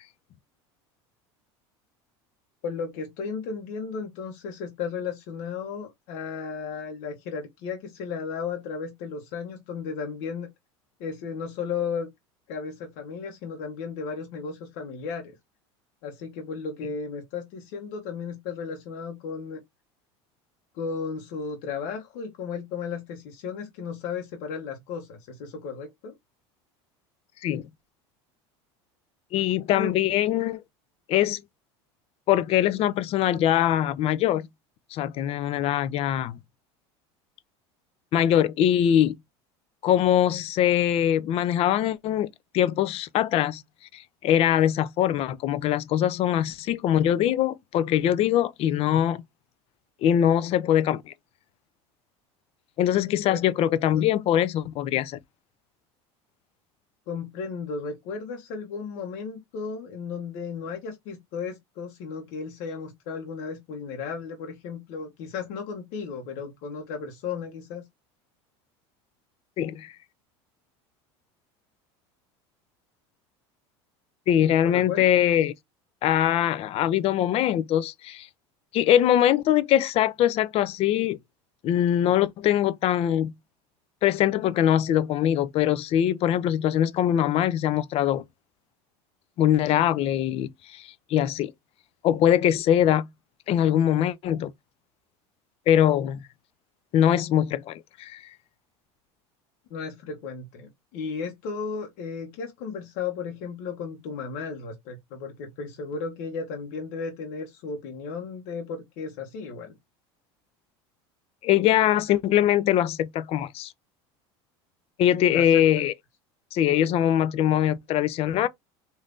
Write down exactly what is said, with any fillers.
Por lo que estoy entendiendo, entonces está relacionado a la jerarquía que se le ha dado a través de los años, donde también es eh, no solo cabeza de familia, sino también de varios negocios familiares. Así que por lo que me estás diciendo, también está relacionado con, con su trabajo y cómo él toma las decisiones, que no sabe separar las cosas. ¿Es eso correcto? Sí. Y Bueno, también es porque él es una persona ya mayor, o sea, tiene una edad ya mayor. Y como se manejaban en tiempos atrás, era de esa forma, como que las cosas son así como yo digo, porque yo digo y no, y no se puede cambiar. Entonces quizás yo creo que también por eso podría ser. comprendo. ¿Recuerdas algún momento en donde no hayas visto esto, sino que él se haya mostrado alguna vez vulnerable, por ejemplo? Quizás no contigo, pero con otra persona, quizás. Sí, sí, ¿Lo recuerdas? realmente ha, ha habido momentos. Y el momento de que exacto, exacto así, no lo tengo tan presente porque no ha sido conmigo, pero sí, por ejemplo, situaciones con mi mamá, él se ha mostrado vulnerable y, y así. O puede que ceda en algún momento, pero no es muy frecuente. No es frecuente. Y esto, eh, ¿qué has conversado, por ejemplo, con tu mamá al respecto? Porque estoy seguro que ella también debe tener su opinión de por qué es así igual. Ella simplemente lo acepta como eso. Ellos, ti- Lo acepta. eh, sí, ellos son un matrimonio tradicional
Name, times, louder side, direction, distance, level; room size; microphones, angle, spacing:
voice 1, 2.6-10.5 11.0-12.1 12.5-15.3 16.0-19.6 20.8-26.1 29.7-29.9 53.3-53.4 57.1-67.8 74.6-75.0 99.7-109.8 115.3-115.7, left 5 dB, 65° left, 0.9 m, -34 dB
voice 2, 29.3-30.6 31.1-31.4 32.3-34.5 34.9-36.4 38.1-39.2 39.8-43.6 43.9-49.2 50.0-51.1 52.8-55.2 69.6-69.9 74.3-75.5 76.0-78.3 78.7-81.2 81.6-83.3 84.0-88.2 89.4-91.5 92.0-93.1 93.5-94.5 95.7-96.2 96.9-98.2 111.4-113.7 115.0-115.9 116.5-118.5, left 11 dB, 45° left, 0.4 m, -22 dB
3.3 x 2.6 x 2.4 m
supercardioid pair, 100°, 14 cm